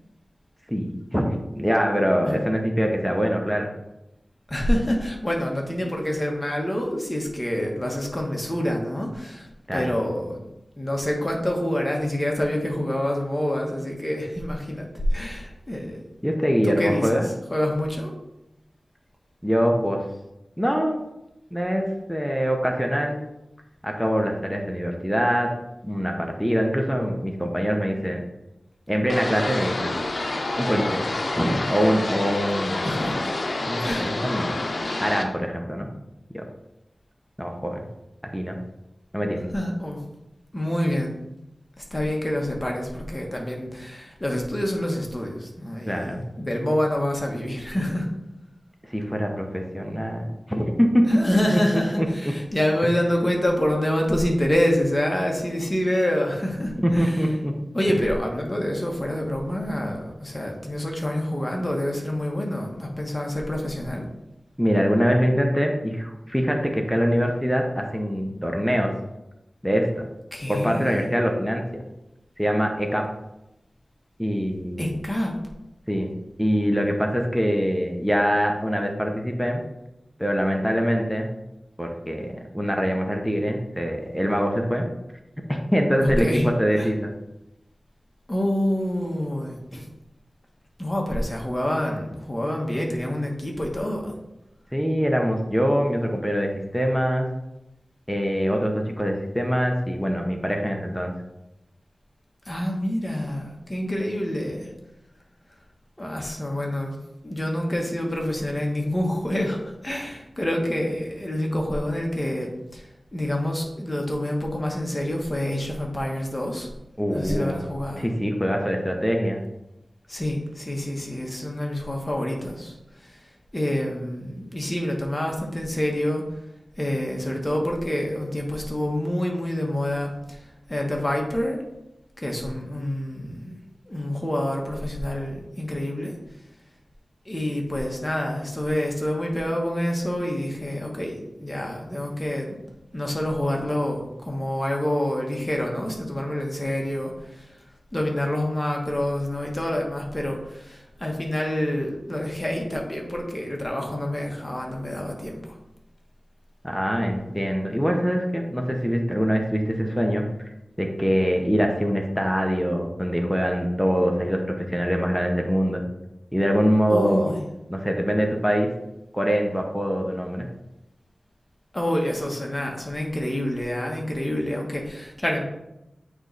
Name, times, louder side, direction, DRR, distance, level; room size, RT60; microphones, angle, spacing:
voice 1, 0.7-3.7 9.7-9.8 16.2-17.3 19.4-20.0 20.6-21.0 21.5-23.2 23.8-25.5 25.8-28.2 28.9-30.0 30.6-31.1 31.4-32.8 33.7-34.5 35.0-35.9 36.3-36.4 37.4-37.8 38.3-38.5 39.1-39.5 45.9-46.2 48.8-51.1 51.5-51.6 52.0-52.1 56.8-57.5 64.6-68.9 69.6-70.0 70.5-71.6 72.4-73.0 74.2-74.9 75.9-76.1 76.4-79.6 80.2-81.3 81.8-84.8 85.5-87.1 94.7-97.3 98.1-101.1 117.0-117.6 118.0-119.4 156.6-160.2 160.8-165.8 166.3-167.3 167.7-168.7 169.1-170.5, equal, ahead, 1 dB, 0.8 m, -24 dB
voice 2, 4.5-10.5 10.8-16.0 16.6-18.1 32.8-33.3 33.8-34.2 39.5-40.0 40.5-41.2 41.8-48.1 51.1-57.3 57.7-64.0 70.3-71.0 74.8-75.4 86.0-86.5 86.8-86.9 88.3-89.9 90.8-94.2 102.4-104.7 106.0-106.9 107.2-112.9 113.1-116.7 117.1-118.0 120.1-123.2 123.5-126.2 126.8-131.6 132.2-133.6 133.9-136.1 137.2-142.6 142.9-147.6 147.9-155.5 166.9-167.4 171.7-175.4, left 1 dB, 20° left, 0 dB, 1.2 m, -27 dB
sound 1, 29.1-35.2, left 2 dB, 65° left, 0.7 m, -28 dB
8.7 x 3.1 x 4.0 m, 0.91 s
wide cardioid pair, 75°, 0 cm